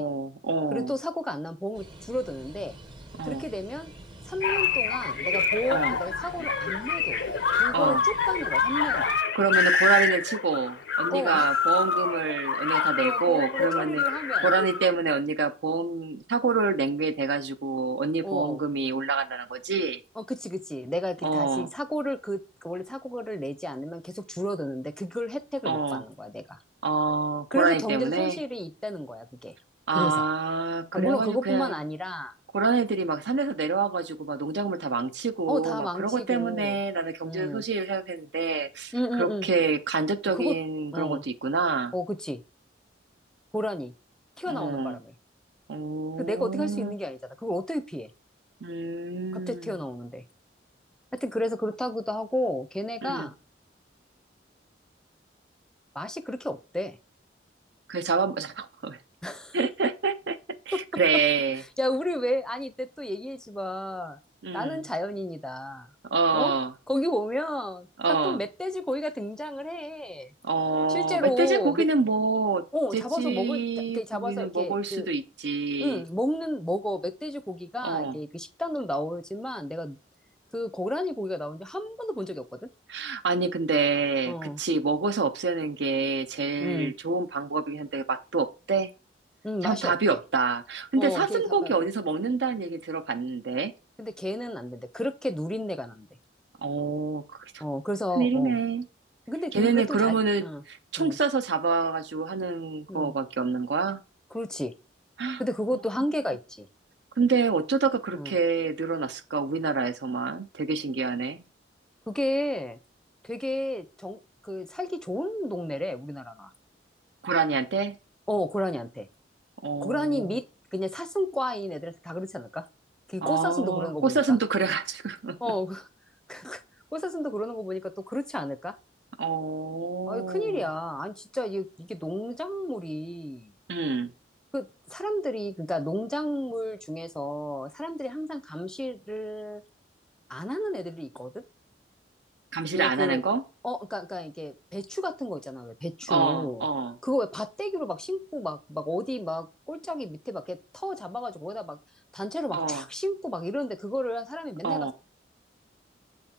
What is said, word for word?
어, 어. 그리고 또 사고가 안 나면 보험이 줄어드는데 어. 그렇게 되면 삼 년 동안 내가 보험을 어. 사고를 안 내도 그거는 어. 쭉 가는 거야, 삼 년. 그러면은 고라니를 치고 언니가 어. 보험금을 언니가 다 내고 어, 그러면은 고라니 때문에 언니가 보험 사고를 낸 게 돼가지고 언니 보험금이 어. 올라간다는 거지? 어, 그치, 그치. 내가 이렇게 어. 다시 사고를 그 원래 사고를 내지 않으면 계속 줄어드는데 그걸 혜택을 어. 못 받는 거야, 내가. 어, 그래서 경제 손실이 있다는 거야, 그게. 그래서. 아, 물론 그것뿐만 아니라 고라니들이 막 산에서 내려와가지고 막 농작물 다 망치고 어, 다 막 망치고. 그런 것 때문에 나는 경제 음. 소식을 생각했는데 음, 음, 그렇게 음. 간접적인 그거, 그런 어. 것도 있구나. 어, 그치. 고라니 튀어나오는 음. 바람에. 음. 그 내가 어떻게 할 수 있는 게 아니잖아. 그걸 어떻게 피해? 음. 갑자기 튀어나오는데. 하여튼 그래서 그렇다고도 하고 걔네가 음. 맛이 그렇게 없대. 그래 잡아 잡아. 그래. 야, 우리 왜, 아니, 이때 또 얘기해줘봐. 음. 나는 자연인이다. 어. 어? 거기 보면 가끔 어. 멧돼지 고기가 등장을 해. 어. 실제로. 멧돼지 고기는 뭐, 어, 잡아서 먹을, 이렇게 잡아서 이렇게 먹을 수도 그, 있지. 응, 먹는, 먹어. 멧돼지 고기가 어. 이게 그 식단으로 나오지만 내가 그 고라니 고기가 나오는지 한 번도 본 적이 없거든? 아니, 근데, 어. 그치, 먹어서 없애는 게 제일 음. 좋은 방법이긴 한데 맛도 없대. 응, 참 답이 없다. 근데 어, 사슴고기 어디서 먹는다는 얘기 들어봤는데. 근데 걔는 안 된대. 그렇게 누린내가 난대. 어, 어 그래서. 큰일이네. 어. 근데 걔네는 그러면은 잘, 총 응. 쏴서 잡아가지고 하는 응. 거밖에 없는 거야? 그렇지. 근데 그것도 한계가 있지. 근데 어쩌다가 그렇게 응. 늘어났을까? 우리나라에서만. 되게 신기하네. 그게 되게 정, 그 살기 좋은 동네래, 우리나라가. 고라니한테? 어, 고라니한테. 어... 고라니 및 그냥 사슴과인 애들한테 다 그렇지 않을까? 그 꽃사슴도 어... 그러는 거 보니까. 꽃사슴도 그래가지고. 어, 꽃사슴도 그러는 거 보니까 또 그렇지 않을까? 어... 아니, 큰일이야. 아니 진짜 이게, 이게 농작물이 음. 그 사람들이 그러니까 농작물 중에서 사람들이 항상 감시를 안 하는 애들이 있거든. 감시를 안 그, 하는 거? 어, 그러니까, 그러니까 이게 배추 같은 거 있잖아, 왜 배추. 어, 어. 그거 왜 밭대기로 막 심고 막, 막 어디 막 꼴짝이 밑에 막 이렇게 터 잡아가지고 거기다 막 단체로 막 쫙 어. 심고 막 이러는데 그거를 사람이 맨날 어.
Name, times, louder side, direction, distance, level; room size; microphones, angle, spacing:
voice 1, 0.0-0.9 3.1-3.4 5.7-6.0 7.7-8.0 9.3-14.0 14.4-20.0 21.2-21.7 25.6-26.0 26.8-28.4 29.9-31.7 32.5-38.9 39.2-41.9 44.5-45.0 45.7-47.0 48.6-49.7 53.0-53.3 57.9-59.0 59.5-60.4 60.7-61.6 64.4-64.8 66.1-66.7 68.0-68.4 70.4-72.7 72.9-76.0 77.8-78.2 82.9-88.9 89.6-93.7 96.6-97.3 97.5-97.6 98.2-98.9 99.5-104.0 105.2-105.4 107.2-111.4 117.2-118.0 119.6-120.3 123.2-125.5 129.2-130.6 133.7-134.1 142.5-143.4 146.1-147.0 152.5-152.8 154.6-154.9, right 4 dB, 70° right, 0.7 m, -27 dB
voice 2, 0.7-2.8 3.3-3.9 4.3-7.2 7.6-9.1 11.1-11.5 13.0-14.5 18.2-18.6 20.2-26.6 27.5-29.5 29.9-30.3 30.9-32.3 35.5-36.8 37.2-37.6 38.9-39.5 40.3-40.6 40.9-41.2 41.9-42.4 43.5-43.9 44.4-45.1 46.2-48.1 49.3-50.2 51.1-53.3 55.9-57.0 59.2-59.6 60.7-60.8 61.8-64.2 64.5-65.9 66.3-66.5 66.9-67.9 68.2-70.3 70.9-71.9 72.7-73.6 73.9-75.1 75.8-80.0 80.5-82.4 84.3-84.6 86.6-86.9 89.4-90.2 91.0-91.8 94.0-96.1 97.6-98.6 99.3-100.1 100.4-100.6 101.0-101.2 102.9-103.1 104.3-104.7 105.4-106.7 108.1-108.3 112.1-112.8 113.3-116.5 118.3-119.1 119.8-120.4 120.7-122.6 123.1-124.4 125.4-125.9 126.3-126.6 126.9-128.7 130.1-133.5 134.5-139.6 140.3-141.4 142.7-143.2 143.6-146.6 147.0-151.8 152.1-154.9, equal, 5° left, 0.5 m, -32 dB
sound 1, 1.7-9.2, right 1 dB, 30° right, 0.7 m, -47 dB
sound 2, 4.4-14.9, left 6 dB, 70° left, 0.6 m, -26 dB
7.7 x 3.7 x 4.3 m
head